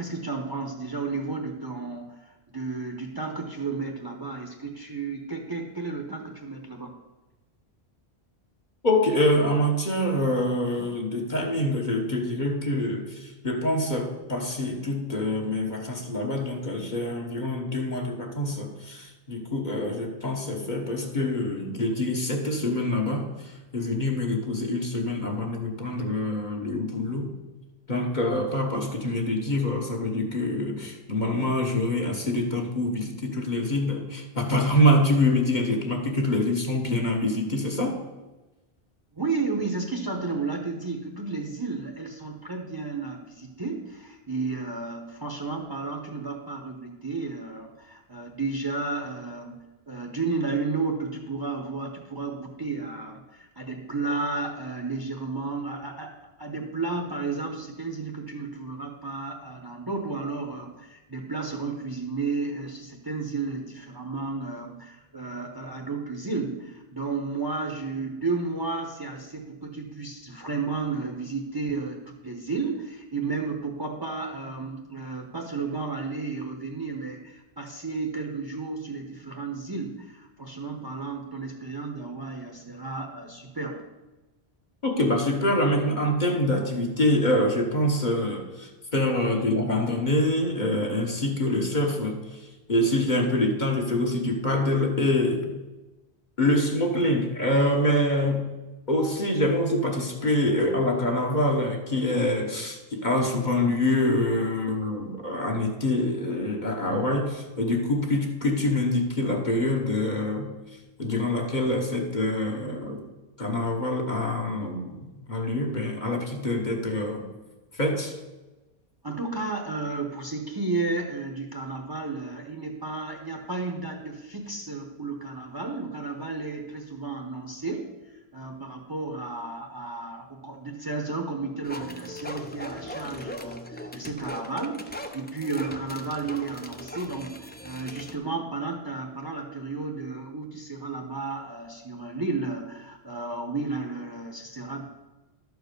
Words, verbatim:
Qu'est-ce que tu en penses déjà au niveau de ton, de, du temps que tu veux mettre là-bas? Est-ce que tu, quel, quel, quel est le temps que tu veux mettre là-bas? Ok, euh, en matière euh, de timing, je te dirais que je pense passer toutes euh, mes vacances là-bas, donc euh, j'ai environ deux mois de vacances. Du coup, euh, je pense faire presque, euh, je dirais, sept semaines là-bas et venir me reposer une semaine avant de reprendre euh, le boulot. Donc, euh, pas parce que tu viens de dire, euh, ça veut dire que euh, normalement j'aurai assez de temps pour visiter toutes les îles. Apparemment, tu veux me dire exactement que toutes les îles sont bien à visiter, c'est ça? Oui, oui, c'est ce que je suis en train de vouloir te dire, que toutes les îles, elles sont très bien à visiter. Et euh, franchement parlant, tu ne vas pas regretter. Euh, euh, déjà, euh, euh, d'une île à une autre, tu pourras avoir, tu pourras goûter à, à des plats euh, légèrement, à, à- à des plats, par exemple, sur certaines îles que tu ne trouveras pas euh, dans d'autres, ou alors euh, des plats seront cuisinés euh, sur certaines îles différemment euh, euh, à d'autres îles. Donc moi, je, deux mois, c'est assez pour que tu puisses vraiment euh, visiter euh, toutes les îles et même pourquoi pas, euh, euh, pas seulement aller et revenir, mais passer quelques jours sur les différentes îles. Franchement parlant, ton expérience d'Hawaï euh, sera euh, superbe. Ok, bah super. Maintenant, en termes d'activité, euh, je pense euh, faire euh, de la randonnée euh, ainsi que le surf. Et si j'ai un peu de temps, je ferai aussi du paddle et le smuggling. Euh, mais aussi, j'aimerais aussi participer euh, à la carnaval euh, qui est, qui a souvent lieu euh, en été euh, à Hawaï. Et du coup, peux- peux-tu m'indiquer la période euh, durant laquelle cette euh, carnaval a, a lieu, ben, a l'habitude d'être euh, faite? En tout cas, euh, pour ce qui est euh, du carnaval, euh, il n'est pas, il n'y a pas une date fixe pour le carnaval. Le carnaval est très souvent annoncé euh, par rapport à, à- au, co- c'est un comité d'organisation qui est à la charge euh, de ce carnaval. Et puis, euh, le carnaval il est annoncé. Donc, euh, justement, pendant, ta- pendant la période euh, où tu seras là-bas euh, sur l'île, euh, oui, là, le- ce sera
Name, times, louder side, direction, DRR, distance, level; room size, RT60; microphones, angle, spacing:
voice 1, 0.0-6.9 10.8-10.9 39.1-83.8 119.0-144.9, right 3 dB, 25° right, 2 dB, 0.9 m, -33 dB
voice 2, 8.8-27.3 27.9-38.0 84.8-92.4 92.7-95.5 96.4-98.5 98.9-110.5 111.0-113.0 113.4-117.3 117.7-118.1, left 1 dB, 45° left, 0 dB, 1.4 m, -25 dB
sound 1, 131.6-138.1, left 1 dB, 10° left, 0.5 m, -39 dB
12.0 x 4.7 x 6.7 m, 1.1 s
omnidirectional pair, 1.1 m